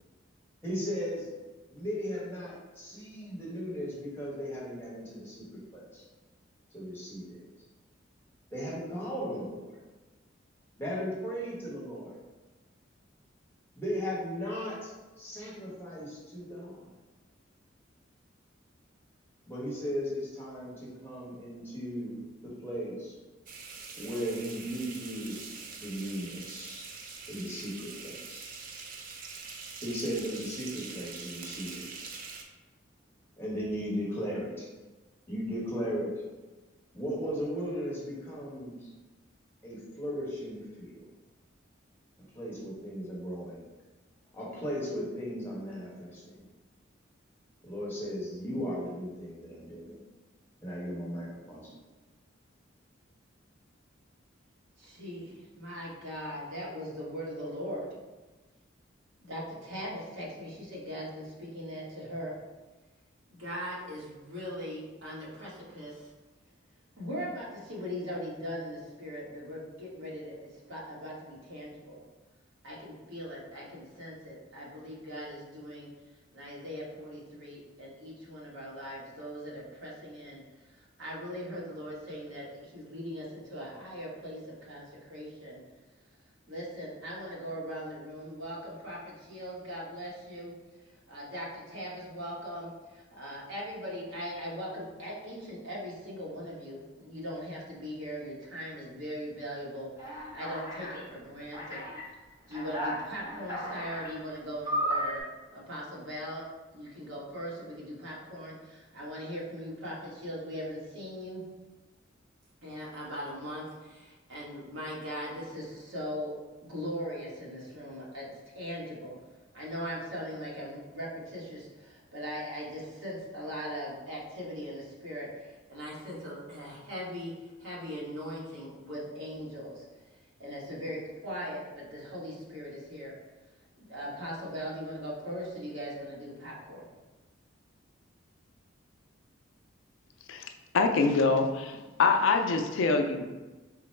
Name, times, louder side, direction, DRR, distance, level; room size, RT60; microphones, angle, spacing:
voice 1, 0.6-1.3 1.7-5.5 5.7-6.0 6.7-7.4 8.5-9.8 10.8-12.2 13.7-14.9 15.2-16.8 19.5-23.1 23.9-25.4 25.8-26.9 27.3-28.6 29.8-31.9 33.4-34.7 35.3-36.1 36.9-38.9 39.6-41.0 42.3-43.6 44.3-46.4 47.6-50.0 50.6-51.7, equal, 10° left, -7 dB, 1.0 m, -36 dB
sound 1, 23.5-32.4, right 4 dB, 45° right, 0.4 m, -44 dB
voice 2, 54.8-57.9 59.2-62.4 63.3-66.1 67.0-72.0 72.6-75.9 76.3-80.4 80.8-85.6 86.5-90.5 91.1-101.8 102.5-105.2 105.5-106.5 106.7-111.4 112.6-116.3 116.6-119.2 119.5-130.1 130.4-133.1 133.8-136.9, equal, 80° right, -5 dB, 1.2 m, -40 dB
Alarm, 100.0-101.0 101.5-102.0 102.5-104.1 104.7-105.2, equal, 15° right, 0.9 m, -34 dB
voice 3, 140.7-143.3, left 4 dB, 80° left, 5 dB, 0.4 m, -25 dB
3.8 x 2.0 x 4.3 m, 1.2 s
head